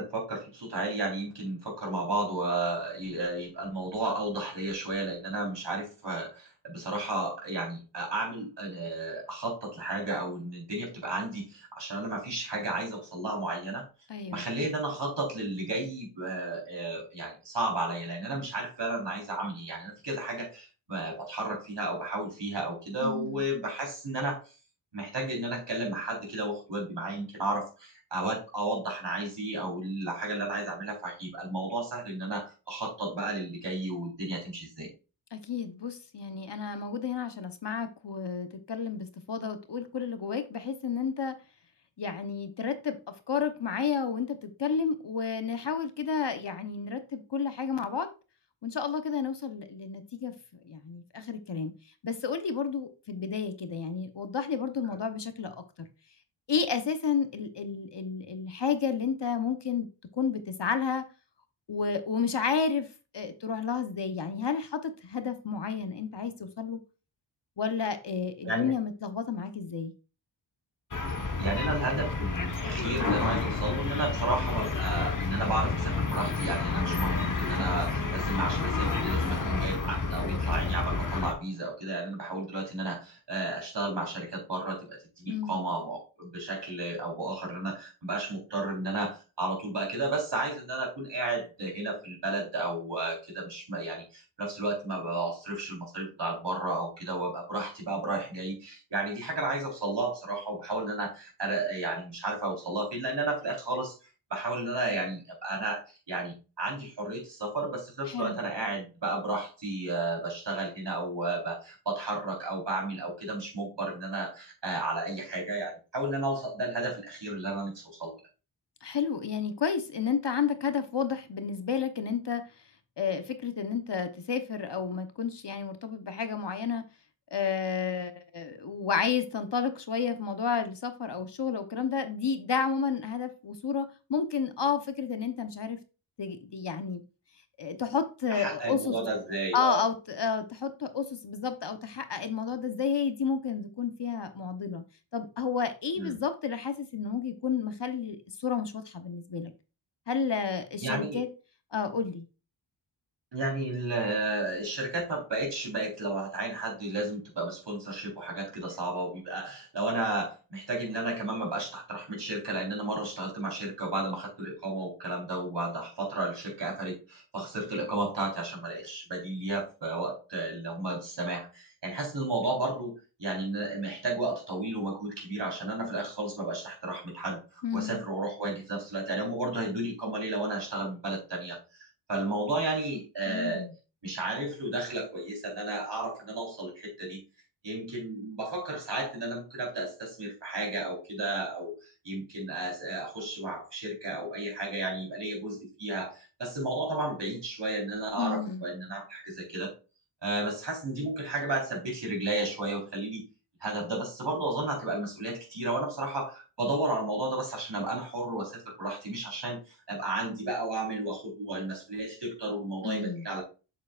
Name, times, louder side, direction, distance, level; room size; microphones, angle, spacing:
voice 1, 0.0-13.8 14.3-24.4 24.9-34.9 68.4-68.7 71.4-103.9 104.3-105.8 106.1-118.1 138.3-139.8 146.0-146.2 150.8-151.2 153.3-172.9 173.2-183.6 184.0-187.2 187.6-199.7 200.2-203.2 203.6-209.6 209.9-213.4, right 2 dB, 60° right, 4.0 m, -33 dB
voice 2, 14.1-14.5 23.0-23.4 35.3-41.4 42.0-48.1 48.6-51.7 52.0-55.9 56.5-61.1 61.7-62.9 63.1-66.8 67.6-69.9 85.3-85.6 108.1-108.4 118.8-122.4 123.0-126.8 127.3-135.8 136.2-137.0 137.6-139.0 139.5-144.8 145.1-149.5 150.1-151.3 151.7-152.2 177.6-178.0 183.3-183.7 198.2-198.6 212.8-213.3, left 6 dB, 60° left, 1.0 m, -31 dB
sound 1, 70.9-81.3, left 3 dB, 40° left, 1.2 m, -30 dB
7.4 x 7.0 x 2.4 m
wide cardioid pair, 80°, 48 cm